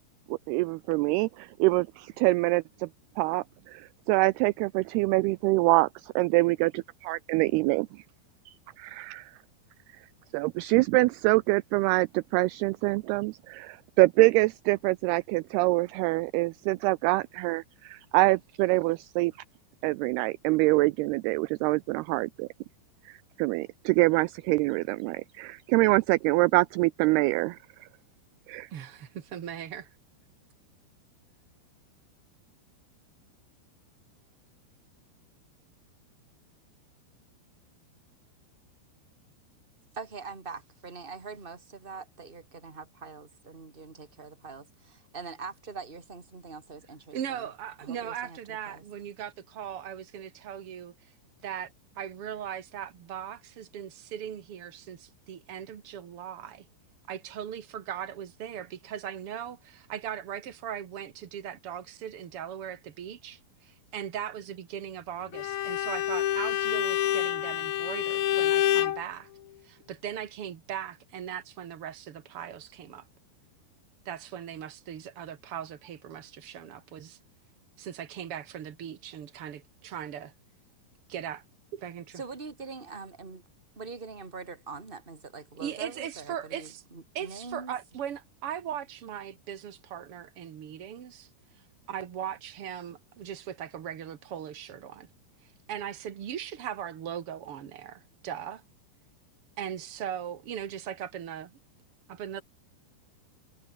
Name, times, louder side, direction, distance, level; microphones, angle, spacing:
voice 1, 0.3-2.9 3.2-8.0 8.5-9.3 10.3-19.3 19.8-22.5 23.1-27.6 28.5-28.7, right 22 dB, 85° right, 2.3 m, -25 dB
voice 2, 28.7-29.9 47.1-51.1 51.4-56.6 57.1-69.3 69.6-73.1 74.0-77.2 77.8-80.3 81.1-81.4 81.7-82.2 85.6-86.8 87.1-91.3 91.9-95.1 95.4-98.6 99.6-101.5 102.1-102.4, right 9 dB, 60° right, 1.5 m, -39 dB
voice 3, 39.9-47.5 47.8-48.8 82.1-83.4 83.8-87.7, right 4 dB, 15° right, 2.5 m, -43 dB
Bowed string instrument, 65.3-69.0, left 12 dB, 70° left, 1.8 m, -27 dB
omnidirectional pair, 5.0 m